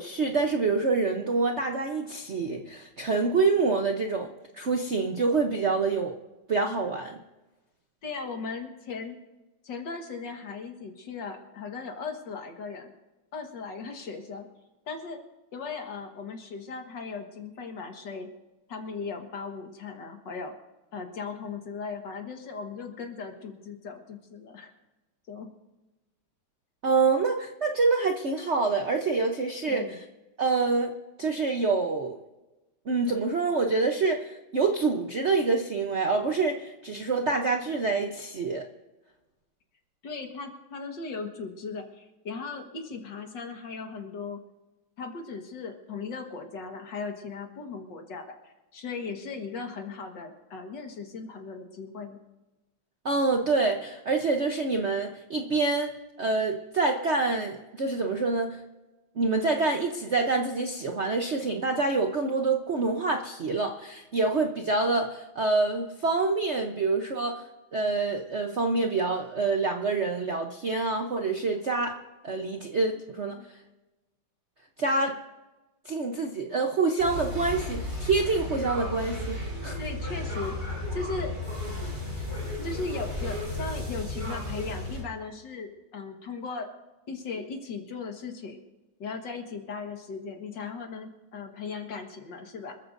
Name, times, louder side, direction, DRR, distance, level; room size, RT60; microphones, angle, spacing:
voice 1, 0.0-6.1 6.5-7.2 26.8-29.8 30.4-32.2 32.9-38.6 53.0-58.6 59.2-72.0 72.2-73.4 74.8-75.2 75.8-79.8, right 3 dB, 50° right, 3 dB, 0.8 m, -26 dB
voice 2, 8.0-9.2 9.6-12.9 13.3-14.5 14.9-15.2 15.5-18.3 18.7-20.5 20.9-24.7 25.3-25.5 29.7-30.0 40.0-44.4 45.0-52.2 79.8-80.6 80.9-81.3 82.6-86.7 87.1-88.6 89.0-92.7, left 4 dB, 60° left, 4 dB, 2.1 m, -37 dB
sound 1, 77.0-85.0, left 1 dB, 30° right, 4.9 m, -34 dB
26.5 x 14.0 x 2.6 m, 1.1 s
omnidirectional pair, 2.3 m